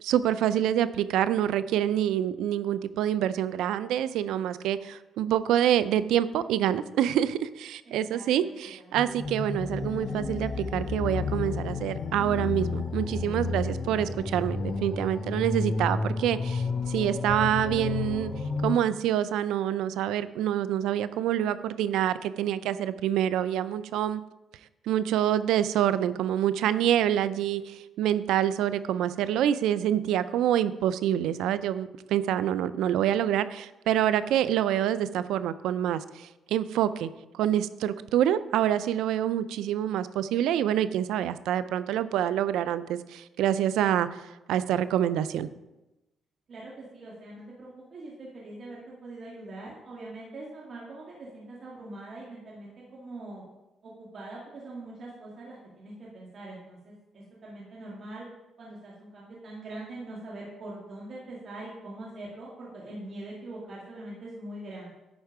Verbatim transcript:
Súper fáciles de aplicar, no requieren ni ningún tipo de inversión grande, sino más que un poco de de tiempo y ganas, eso sí. Así que bueno, es algo muy fácil de aplicar que voy a comenzar a hacer ahora mismo. Muchísimas gracias por escucharme, definitivamente lo necesitaba porque sí estaba bien como ansiosa, no no saber no no sabía cómo lo iba a coordinar, qué tenía que hacer primero, había mucho mucho desorden, como mucha niebla allí mental sobre cómo hacerlo y se sentía como imposible, ¿sabes? Yo pensaba, no, no, no lo voy a lograr, pero ahora que lo veo desde esta forma, con más enfoque, con estructura, ahora sí lo veo muchísimo más posible y bueno, y quién sabe, hasta de pronto lo pueda lograr antes gracias a, a esta recomendación. Claro que sí, o sea, no te preocupes, yo estoy feliz de haberte podido ayudar. Obviamente es normal como que te sientas abrumada y mentalmente como ocupada porque son muchas cosas las que tienes que pensar. Entonces es totalmente normal cuando se hace un cambio tan grande no saber por dónde empezar y cómo hacerlo porque el miedo a equivocarse obviamente es muy grande.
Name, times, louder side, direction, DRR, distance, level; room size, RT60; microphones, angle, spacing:
voice 1, 0.0-18.3 18.6-24.2 24.9-44.2 44.5-45.5, right 11 dB, 90° right, 14 dB, 0.4 m, -26 dB
voice 2, 7.9-8.9 25.1-25.5 46.5-53.4 53.8-58.2 58.6-64.9, right 2 dB, 55° right, -5 dB, 2.0 m, -43 dB
sound 1, 9.0-18.8, left 4 dB, 35° left, 0.5 m, -31 dB
10.5 x 4.4 x 4.8 m, 1.0 s
cardioid pair, 90°, 0 cm